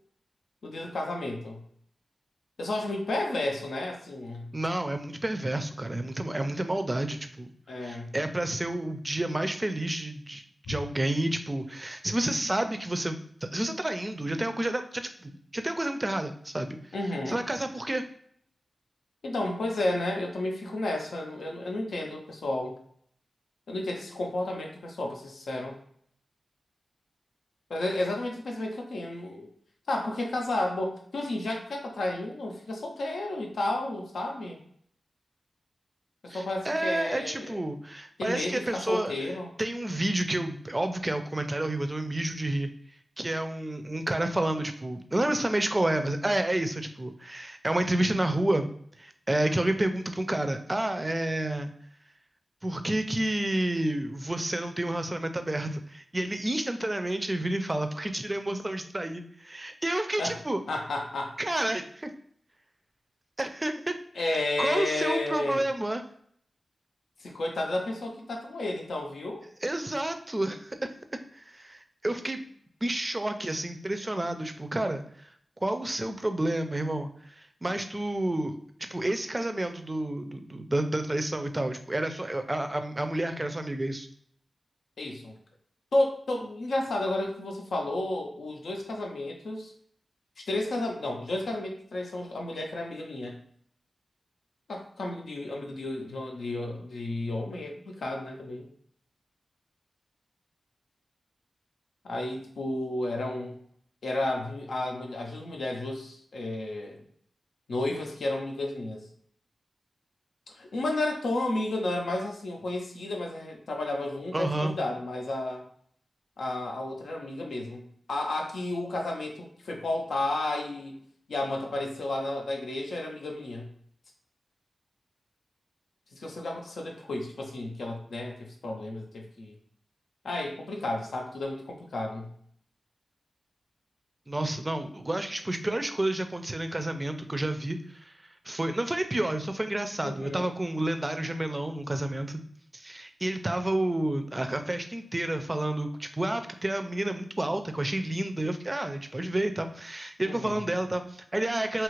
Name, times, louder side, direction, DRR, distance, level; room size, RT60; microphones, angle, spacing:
voice 1, 0.6-1.6 2.6-4.5 7.7-8.1 10.6-10.8 16.9-17.4 19.2-22.8 23.7-25.8 27.7-29.5 29.9-34.6 36.2-37.6 38.2-39.5 60.2-60.3 60.7-61.4 64.2-65.6 67.2-69.4 85.0-85.3 85.9-89.7 90.5-93.4 94.7-98.7 102.0-103.6 104.0-107.0 107.7-109.1 110.5-115.7 116.4-121.0 121.3-123.7 126.1-129.5 130.2-132.3 140.0-140.4 150.2-150.6, left 2 dB, 90° left, 1 dB, 0.6 m, -32 dB
voice 2, 4.5-7.5 7.8-10.4 10.7-16.8 17.3-18.0 36.3-39.1 39.6-42.7 43.2-48.7 49.0-51.7 52.6-60.6 61.4-62.1 63.4-63.9 64.6-66.0 69.6-70.9 71.3-72.4 72.8-75.3 75.6-78.6 78.9-84.1 114.3-114.8 134.3-138.1 138.4-142.4 142.7-151.8, right 1 dB, 25° right, 7 dB, 0.4 m, -30 dB
2.8 x 2.4 x 3.1 m, 0.63 s
cardioid pair, 60°, 0 cm